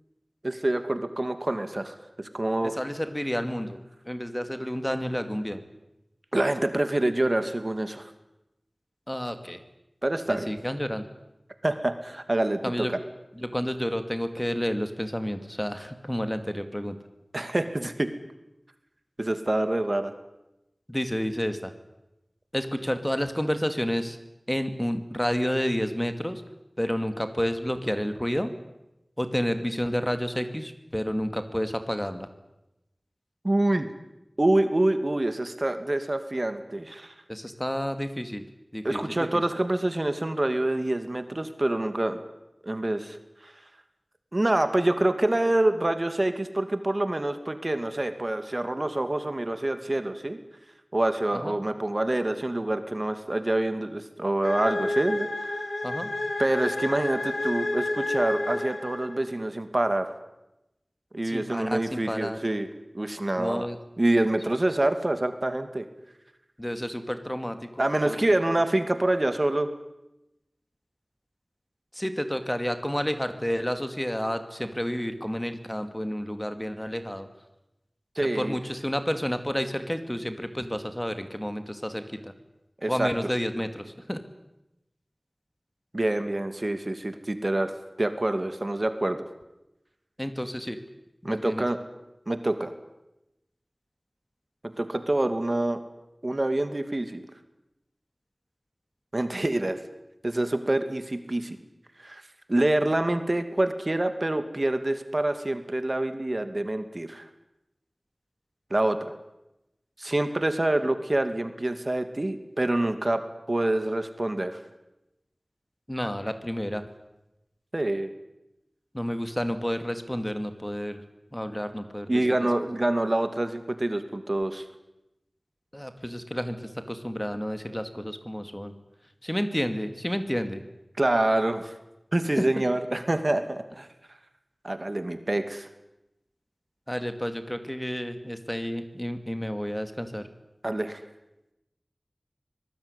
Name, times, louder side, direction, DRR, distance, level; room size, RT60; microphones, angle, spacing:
voice 1, 0.4-2.0 2.3-2.8 6.3-8.0 10.0-10.5 11.6-13.0 17.3-18.1 19.2-20.1 33.4-33.9 34.4-37.1 38.8-42.2 42.6-43.2 43.4-43.5 44.3-50.4 50.9-55.5 56.4-60.1 61.1-62.7 62.9-63.6 64.0-65.8 67.8-69.7 78.2-78.6 82.8-83.1 85.9-89.2 91.2-91.8 92.3-92.7 94.8-95.8 96.2-97.2 99.1-99.8 100.2-101.6 102.0-102.2 102.5-107.3 108.7-109.1 110.0-113.2 113.5-114.6 117.7-118.1 122.1-124.6 131.0-131.7 132.1-133.9 134.6-135.7 140.6-141.0, right 1 dB, 45° right, 9 dB, 2.5 m, -26 dB
voice 2, 2.6-3.8 4.1-5.6 9.1-9.6 10.3-11.0 12.6-12.9 13.4-17.0 20.9-21.7 22.5-24.2 24.5-26.4 26.8-28.5 29.2-32.3 37.3-38.5 38.7-39.3 51.4-51.5 55.8-56.1 61.2-62.4 63.4-63.8 66.6-68.2 71.9-77.3 78.4-82.3 82.9-84.2 90.2-90.8 91.2-91.6 115.9-116.8 118.9-121.0 121.3-122.2 125.7-126.6 126.9-128.7 129.2-130.6 132.4-132.5 136.9-140.3, equal, 10° left, 9 dB, 2.4 m, -30 dB
sound 1, 54.4-59.3, left 2 dB, 85° left, 7.4 m, -30 dB
24.5 x 19.5 x 10.0 m, 0.93 s
wide cardioid pair, 55°, 0 cm